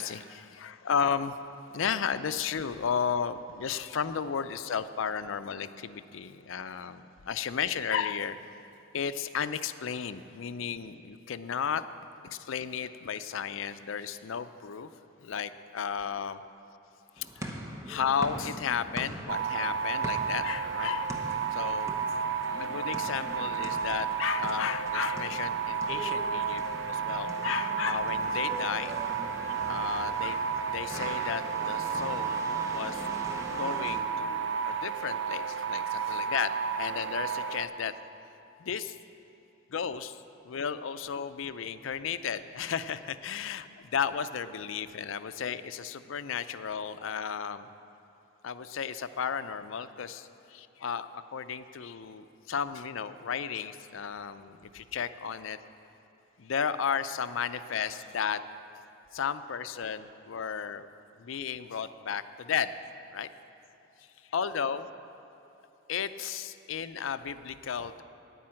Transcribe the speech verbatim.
see. Um, yeah, that's true. Uh, just from the word itself, paranormal activity, um, as you mentioned earlier, it's unexplained, meaning you cannot explain it by science. There is no proof, like uh, how it happened, what happened, like that, right? So a good example is that uh, as mentioned in ancient Egypt as well, uh, when they die, uh, they they say that the soul was going to a different place, like something like that, and then there's a chance that this ghost will also be reincarnated. That was their belief, and I would say it's a supernatural. Um, I would say it's a paranormal because, uh, according to some, you know, writings, um, if you check on it, there are some manifests that some person were being brought back to death, right? Although it's in a biblical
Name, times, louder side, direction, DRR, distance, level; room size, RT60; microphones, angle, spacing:
voice 1, 0.0-1.3 1.7-8.4 8.9-11.8 12.2-14.9 15.2-16.4 17.2-17.6 17.9-21.1 21.5-21.9 22.6-26.6 26.9-29.0 29.6-32.4 32.7-36.5 36.8-37.9 38.6-39.0 39.7-47.7 48.4-51.1 51.3-55.6 56.4-58.4 59.1-60.9 61.2-62.7 63.1-63.3 64.3-64.9 65.9-68.0, left 7 dB, 75° left, 12 dB, 0.5 m, -33 dB
sound 1, 17.2-34.0, right 1 dB, 15° right, 0.9 m, -42 dB
sound 2, 19.3-37.6, right 6 dB, 65° right, 0.6 m, -32 dB
10.0 x 9.7 x 7.6 m, 3.0 s
head